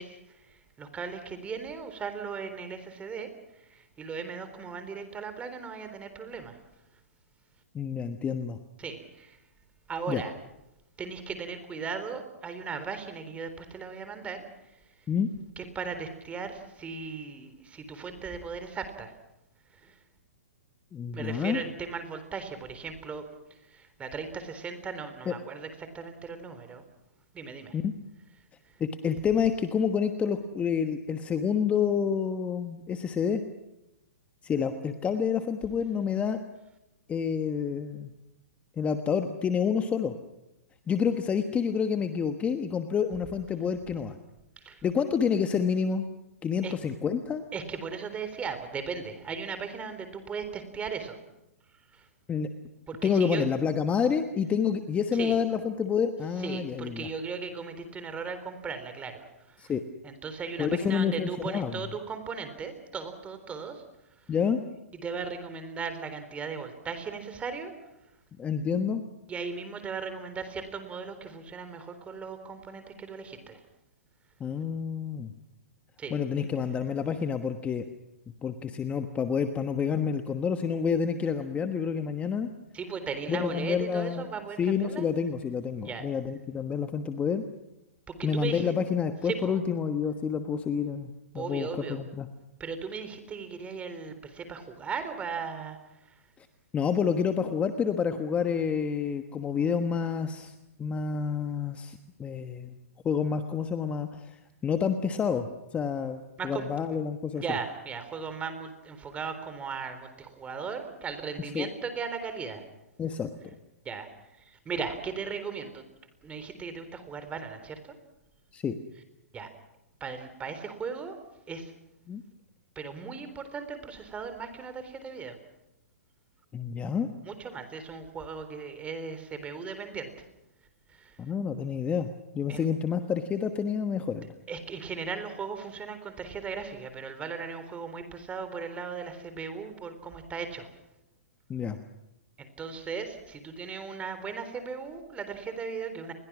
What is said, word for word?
los cables que tiene, usarlo en el S S D, y los M dos como van directo a la placa no vaya a tener problemas. Ya entiendo. Sí. Ahora, ya. Tenéis que tener cuidado, hay una página que yo después te la voy a mandar, ¿Mm? que es para testear si, si tu fuente de poder es apta. Me ¿No? refiero al tema al voltaje, por ejemplo, la treinta sesenta, no, no eh. me acuerdo exactamente los números. Dime, dime. ¿Mm? El, el tema es que cómo conecto los, el, el segundo S S D. Si el, el cable de la fuente de poder no me da el, el adaptador, tiene uno solo. Yo creo que, ¿sabéis qué? Yo creo que me equivoqué y compré una fuente de poder que no va. ¿De cuánto tiene que ser mínimo? ¿quinientos cincuenta? Es, es que por eso te decía, pues depende. Hay una página donde tú puedes testear eso. Porque tengo si que poner yo... la placa madre y tengo que... ¿Y ese sí. me va a dar la fuente de poder? Ah, sí, ya, porque ya. yo creo que cometiste un error al comprarla, claro. Sí. Entonces hay una por página no donde tú pones todos tus componentes, todos, todos, todos. ¿Ya? Y te va a recomendar la cantidad de voltaje necesario. Entiendo. Y ahí mismo te va a recomendar ciertos modelos que funcionan mejor con los componentes que tú elegiste. Ah. Sí. Bueno, tenéis que mandarme la página porque porque si no, para poder para no pegarme el condoro, si no voy a tener que ir a cambiar, yo creo que mañana. Sí, pues tenéis la bolera y todo eso para poder cambiarla. Sí, no, sí la tengo, sí la tengo. Ya. Voy a tener que cambiar la fuente de poder. Porque me mandáis me... la página después sí, por último y yo así la puedo seguir. La obvio, puedo obvio. Pero tú me dijiste que querías el P C para jugar o para... No, pues lo quiero para jugar, pero para jugar eh, como videos más, más, eh, juegos más, ¿cómo se llama? Más, no tan pesados, o sea, más jugar Valorant, cosas ya, así. Ya, juegos más enfocados como al multijugador, al rendimiento sí. que a la calidad. Exacto. Ya. Mira, ¿qué te recomiendo? Me dijiste que te gusta jugar Valorant, ¿cierto? Sí. Ya. Para, para ese juego es, pero muy importante el procesador más que una tarjeta de video. ¿Ya? Mucho más, es un juego que es C P U dependiente. No, no tenía idea. Yo pensé que entre más tarjetas tenía mejor. Es que en general los juegos funcionan con tarjeta gráfica, pero el Valorant es un juego muy pesado por el lado de la C P U, por cómo está hecho. Ya. Entonces, si tú tienes una buena C P U, la tarjeta de video, que es una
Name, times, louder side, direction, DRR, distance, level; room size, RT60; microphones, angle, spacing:
voice 1, 0.0-6.6 8.8-9.4 9.9-10.3 11.0-14.4 15.6-19.1 19.7-20.0 21.1-26.8 27.3-27.8 28.7-28.8 44.6-44.8 46.6-46.7 47.5-51.2 51.9-52.1 52.9-53.5 55.1-55.4 56.4-59.7 60.0-63.8 65.0-67.7 69.3-73.6 76.0-76.2 82.7-85.1 85.7-86.1 88.1-88.7 89.2-89.5 91.3-92.0 92.6-95.8 106.4-106.7 107.3-112.6 113.9-114.1 114.4-115.8 116.2-118.0 119.3-119.5 120.0-121.2 121.5-121.7 122.8-125.4 127.2-130.3 130.9-131.2 132.5-132.6 134.5-140.7 142.4-146.1, right 5 dB, 15° right, 9 dB, 3.8 m, -37 dB
voice 2, 7.7-8.6 10.1-10.2 15.1-15.3 20.9-21.6 25.3-25.4 27.7-27.9 28.8-33.4 34.4-36.4 37.1-38.1 38.8-40.1 40.9-44.2 44.8-46.1 46.4-47.4 52.3-52.5 53.0-57.1 59.6-59.8 60.6-61.8 64.3-64.6 68.4-69.0 74.4-75.3 76.1-77.8 78.4-82.5 83.3-84.3 84.6-87.4 88.2-92.3 96.7-100.5 100.8-102.7 103.0-107.4 111.5-111.7 113.0-113.3 118.5-118.7 122.1-122.2 126.5-127.1 131.2-132.1 132.3-134.3 141.5-141.8, left 6 dB, 15° left, 8 dB, 1.2 m, -28 dB
29.0 x 22.0 x 6.2 m, 0.92 s
hypercardioid pair, 135°, 8 cm